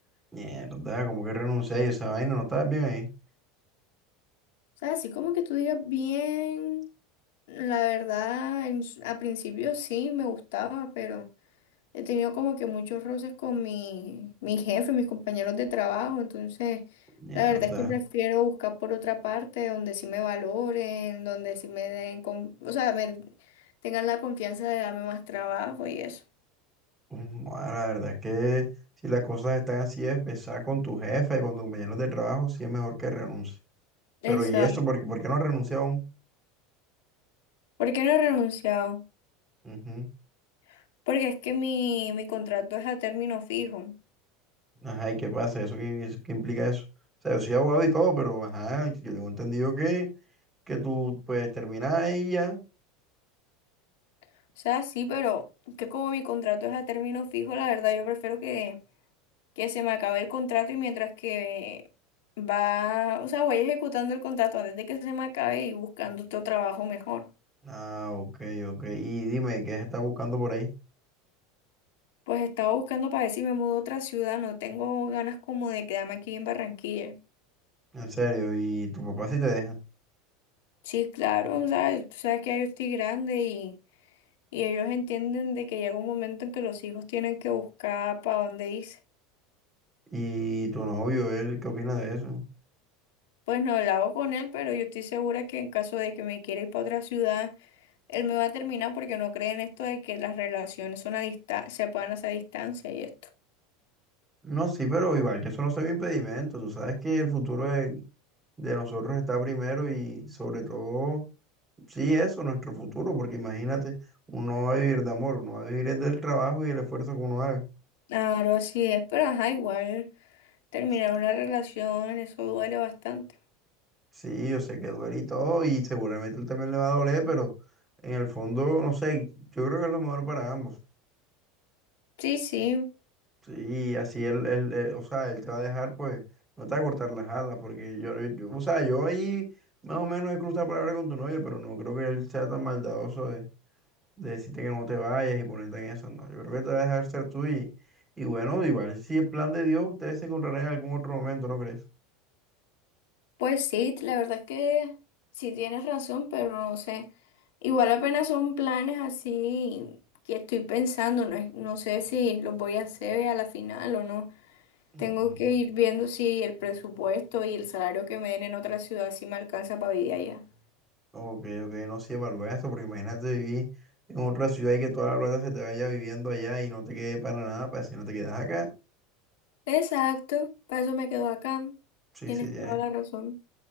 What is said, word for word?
Mierda, como que renuncié a esa vaina, no estaba bien ahí. O sea, así como que tú digas bien, la verdad, en s- a principio sí me gustaba, pero he tenido como que muchos roces con mi, mi jefe, mis compañeros de trabajo, entonces la verdad es que Mierda. prefiero buscar por otra parte donde sí me valoren, donde sí me den, con- o sea, me- tengan la confianza de darme más trabajo y eso. No, la verdad es que si las cosas están así, empezar con tu jefe y con tus compañeros de trabajo, sí es mejor que renuncie. Pero ¿y eso? Exacto. ¿Por, por qué no renuncia aún? ¿Por qué no he renunciado? Ujú. Porque es que mi, mi contrato es a término fijo. Ajá, ¿y qué pasa? ¿Eso qué, eso qué implica eso? O sea, yo soy abogado y todo, pero ajá, yo tengo entendido que, que tú puedes terminar ahí ya. O sea, sí, pero que como mi contrato es a término fijo, la verdad yo prefiero que, que se me acabe el contrato y mientras que va, o sea, voy ejecutando el contrato desde que se me acabe y buscando otro trabajo mejor. Ah, ok, ok. Y dime, ¿qué estás buscando por ahí? Pues estaba buscando para ver si me mudo a otra ciudad, no tengo ganas como de quedarme aquí en Barranquilla. En serio, ¿y tu papá sí te deja? Sí, claro, o sea, tú sabes que ya yo estoy grande y, y ellos entienden de que llega un momento en que los hijos tienen que buscar para dónde irse. ¿Y tu novio, él, qué opina de eso? Pues no lo hago con él, pero yo estoy segura que en caso de que me quiera ir para otra ciudad, él me va a terminar porque no cree en esto de que las relaciones son a distancia, se puedan hacer a distancia y esto. No, sí, pero igual que eso no sea un impedimento. Tú sabes que el futuro de, de nosotros está primero y sobre todo, sí, eso, nuestro futuro, porque imagínate, uno no va a vivir de amor, uno va a vivir es del trabajo y el esfuerzo que uno haga. Claro, así es, pero ajá, igual terminar una relación, eso duele bastante. Sí, yo sé que duele y todo y seguramente él también le va a doler, pero en el fondo, no sé, yo creo que es lo mejor para ambos. Sí, sí, Sí, así él, él, él, o sea, él te va a dejar, pues, no te va a cortar las alas, porque yo, yo, o sea, yo ahí más o menos he cruzado palabras con tu novia, pero no creo que él sea tan maldadoso de, de decirte que no te vayas y ponerte en eso, no. Yo creo que te va a dejar ser tú y, y bueno, igual, si es plan de Dios, ustedes se encontrarán en algún otro momento, ¿no crees? pues sí, la verdad es que sí tienes razón, pero no sé. Igual apenas son planes así que estoy pensando, no, es- no sé si los voy a hacer a la final o no. Tengo que Mm. ir viendo si el presupuesto y el salario que me den en otra ciudad si me alcanza para vivir allá. Ok, ok, no sé, evalúa eso, porque imagínate vivir en otra ciudad y que toda la plata se te vaya viviendo allá y no te quede para nada, pues si no te quedas acá, Exacto, para eso me quedo acá. sí, sí, Tienes toda tienes. la razón.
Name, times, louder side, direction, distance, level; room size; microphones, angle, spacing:
voice 1, 0.3-3.1 17.2-17.9 27.1-28.7 29.0-33.5 34.3-36.0 39.6-40.1 44.8-46.8 47.2-50.1 50.7-52.6 67.6-70.7 77.9-79.8 90.1-92.4 104.4-108.0 108.6-111.2 111.9-113.9 114.3-117.6 124.2-127.5 128.0-129.2 129.5-130.7 133.4-136.2 136.6-139.4 139.8-143.4 144.2-147.7 148.2-151.8 164.9-165.2 171.1-173.7 174.1-178.7 182.1-182.8, right 2 dB, 5° right, 3.7 m, -29 dB
voice 2, 4.8-6.9 7.5-11.3 11.9-16.9 17.3-23.3 23.8-26.2 34.2-35.1 37.8-39.1 40.7-40.8 41.1-44.0 54.6-55.4 55.8-58.8 59.6-61.8 62.4-67.2 72.3-77.2 80.8-83.7 84.5-89.0 93.5-97.5 98.1-103.1 118.1-120.1 120.7-123.2 132.2-132.9 153.4-154.9 155.4-157.1 157.6-160.0 160.3-164.3 165.0-170.4 179.7-181.7 182.3-183.4, left 9 dB, 85° left, 2.4 m, -29 dB
16.0 x 7.1 x 2.4 m
supercardioid pair, 170°, 0 cm